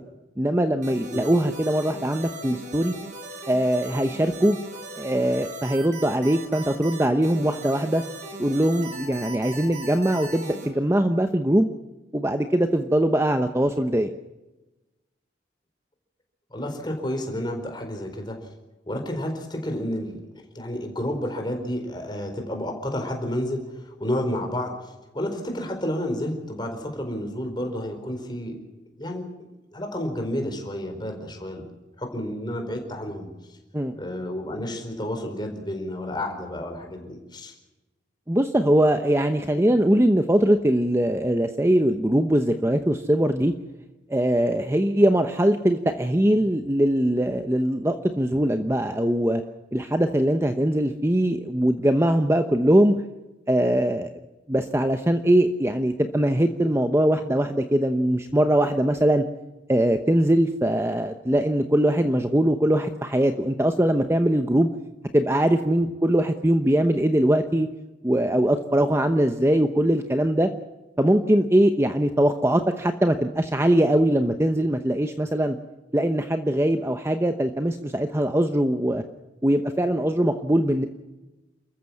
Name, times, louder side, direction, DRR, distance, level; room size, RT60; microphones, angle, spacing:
voice 1, 0.4-2.9 3.5-4.6 5.0-8.0 8.4-11.7 12.1-14.1 33.7-33.9 38.3-43.5 44.1-49.4 49.7-52.9 53.5-54.1 54.5-59.2 59.7-64.7 65.1-67.7 68.0-70.5 71.0-75.6 75.9-79.0 79.4-80.9, right 1 dB, 15° right, 7 dB, 0.9 m, -21 dB
sound 1, 0.8-10.7, right 2 dB, 45° right, 5.8 m, -39 dB
voice 2, 16.5-18.5 18.9-20.2 20.5-28.6 28.9-29.3 29.7-31.7 32.0-33.6 34.0-37.5, left 1 dB, 25° left, 4 dB, 4.5 m, -30 dB
29.5 x 14.5 x 7.3 m, 1.1 s
head